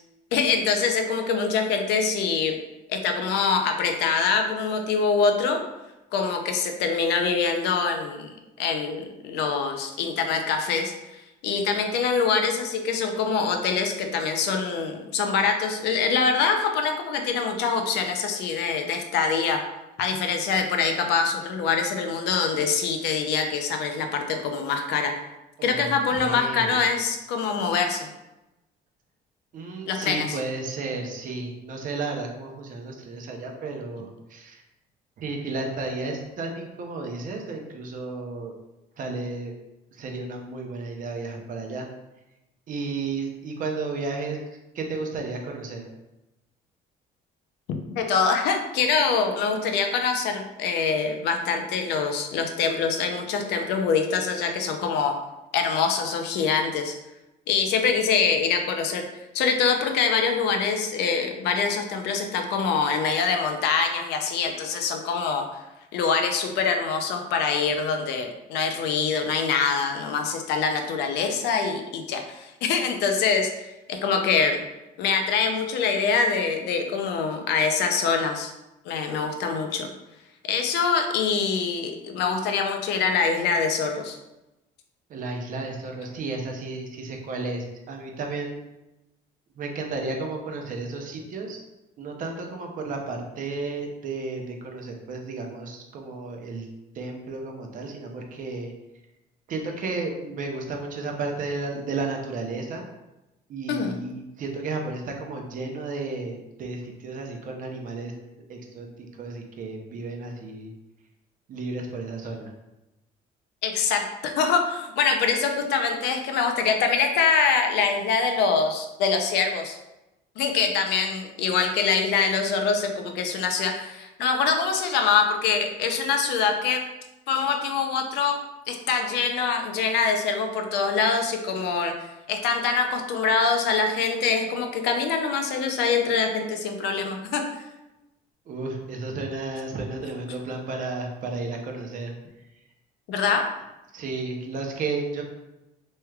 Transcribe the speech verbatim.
Entonces es como que mucha gente si está como apretada por un motivo u otro, como que se termina viviendo en, en los internet cafés. Y también tienen lugares así que son como hoteles que también son, son baratos. La verdad, Japón es como que tiene muchas opciones así de, de estadía, a diferencia de por ahí capaz otros lugares en el mundo donde sí te diría que esa es la parte como más cara. Creo que en Japón Ok. lo más caro es como moverse, Mm, los sí, trenes. puede ser, sí. No sé la verdad cómo funcionan los trenes allá, pero sí, si la estadía es así como dices, o incluso sale, sería una muy buena idea viajar para allá. Y, y cuando viajes, ¿qué te gustaría conocer? De todo. Quiero, me gustaría conocer eh, bastante los, los templos. Hay muchos templos budistas allá que son como hermosos, son gigantes. Y siempre quise ir a conocer, sobre todo porque hay varios lugares, eh, varios de esos templos están como en medio de montañas y así, entonces son como lugares súper hermosos para ir donde no hay ruido, no hay nada, nomás está la naturaleza y, y ya. Entonces, es como que me atrae mucho la idea de, de ir como a esas zonas. Me, me gusta mucho. Eso y me gustaría mucho ir a la isla de Soros. La isla de Zorros, sí, esa sí, sí sé cuál es. A mí también me encantaría como conocer esos sitios, no tanto como por la parte de, de conocer, pues digamos, como el templo como tal, sino porque siento que me gusta mucho esa parte de la, de la naturaleza y siento que Japón está como lleno de, de sitios así con animales exóticos y que viven así libres por esa zona. Exacto. Bueno, por eso justamente es que me gustaría. También está la isla de los, de los ciervos, que también, igual que la isla de los zorros, es como que es una ciudad. No me acuerdo cómo se llamaba, porque es una ciudad que por un motivo u otro está lleno, llena de ciervos por todos lados y como están tan acostumbrados a la gente, es como que caminan nomás ellos ahí entre la gente sin problema. Uf, eso suena, suena tremendo plan para, para ir a conocer. ¿Verdad? Sí, los que yo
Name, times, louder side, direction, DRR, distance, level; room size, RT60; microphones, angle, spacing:
voice 1, 0.3-2.6 2.9-5.6 6.1-19.6 20.0-25.1 25.6-28.1 29.9-30.4 47.7-55.2 55.5-57.0 57.5-59.0 59.3-65.5 65.9-73.5 73.9-74.6 75.0-78.5 78.9-79.9 80.5-84.2 103.7-104.0 113.6-119.8 120.4-126.8 127.3-128.4 128.7-137.4 143.1-143.5, left 5 dB, 80° left, 5 dB, 0.5 m, -24 dB
voice 2, 25.6-26.8 29.5-34.6 35.2-38.5 39.0-39.5 39.9-41.9 42.7-44.4 44.7-45.8 85.1-88.6 89.6-91.7 92.0-96.7 96.9-98.7 99.5-102.9 103.5-108.1 108.5-110.7 111.5-112.5 138.5-142.1 143.9-145.2, right 3 dB, 50° right, 2 dB, 0.6 m, -33 dB
3.2 x 3.1 x 2.3 m, 0.97 s
cardioid pair, 110°, 17 cm